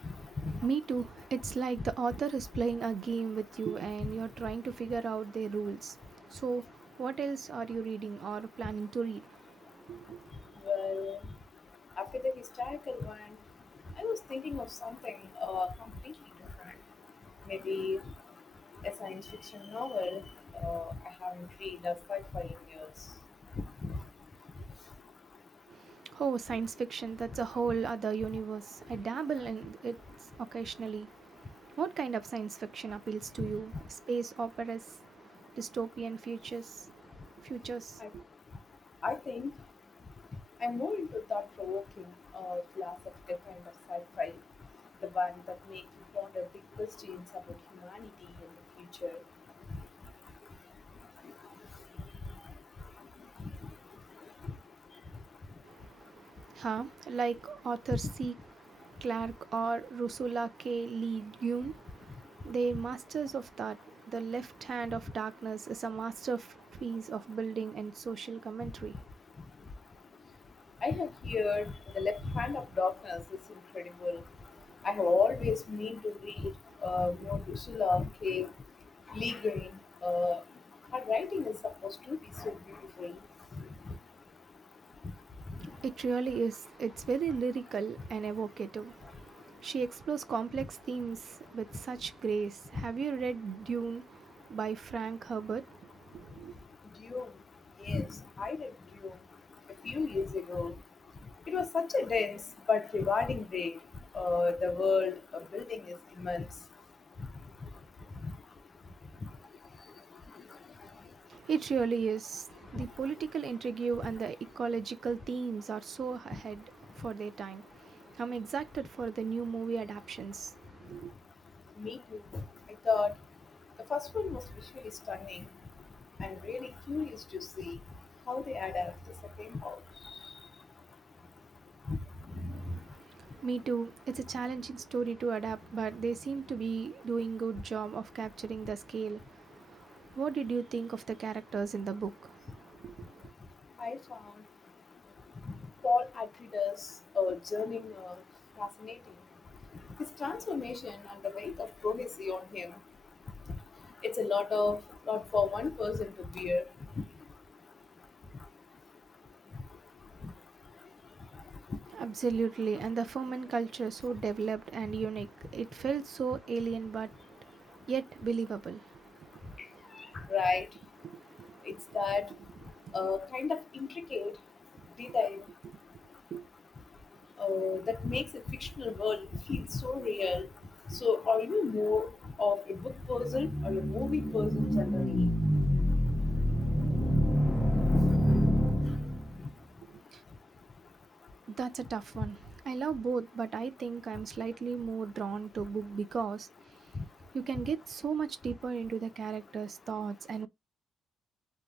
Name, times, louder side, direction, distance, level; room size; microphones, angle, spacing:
voice 1, 0.0-10.7 25.7-38.2 55.6-58.3 58.7-69.0 85.6-96.6 111.3-121.1 132.5-143.3 161.9-170.3 171.0-171.7 172.7-173.0 176.3-176.4 180.9-181.0 189.9-190.2 191.5-192.4 192.7-196.5 197.3-200.5, right 5 dB, 55° right, 0.4 m, -36 dB
voice 2, 10.7-11.2 12.0-12.3 12.6-13.1 14.0-15.7 17.5-18.0 18.8-19.2 19.7-20.2 20.6-20.9 21.2-21.3 21.6-22.5 22.8-22.9 33.4-33.5 39.0-39.5 40.6-41.8 42.3-42.9 43.9-44.3 45.2-45.3 45.7-45.8 46.2-46.5 46.8-47.2 49.0-49.1 57.9-58.0 70.8-73.2 73.7-74.2 74.8-76.5 76.8-78.5 79.1-79.7 80.0-80.4 80.9-81.6 81.8-82.6 83.0-83.1 92.8-92.9 97.1-97.2 97.9-98.1 98.4-98.7 99.0-99.1 99.9-100.7 101.5-102.4 102.7-103.7 104.1-105.8 106.2-106.4 121.8-122.0 122.9-123.1 123.9-124.4 125.1-125.4 126.2-127.8 128.3-128.9 129.4-129.8 131.9-132.0 132.4-132.5 143.8-144.0 145.8-146.3 146.5-146.8 147.2-148.1 148.6-148.9 150.2-151.0 151.3-152.7 154.0-154.8 155.1-156.6 170.3-170.7 171.9-172.3 172.9-174.3 175.0-175.4 177.4-180.5 181.0-182.1 182.4-184.5 184.8-185.0 187.8-188.0 197.0-197.1, left 4 dB, 35° left, 0.4 m, -32 dB
sound 1, 183.1-189.4, equal, 15° left, 0.8 m, -27 dB
3.1 x 2.1 x 2.4 m
cardioid pair, 90°, 0 cm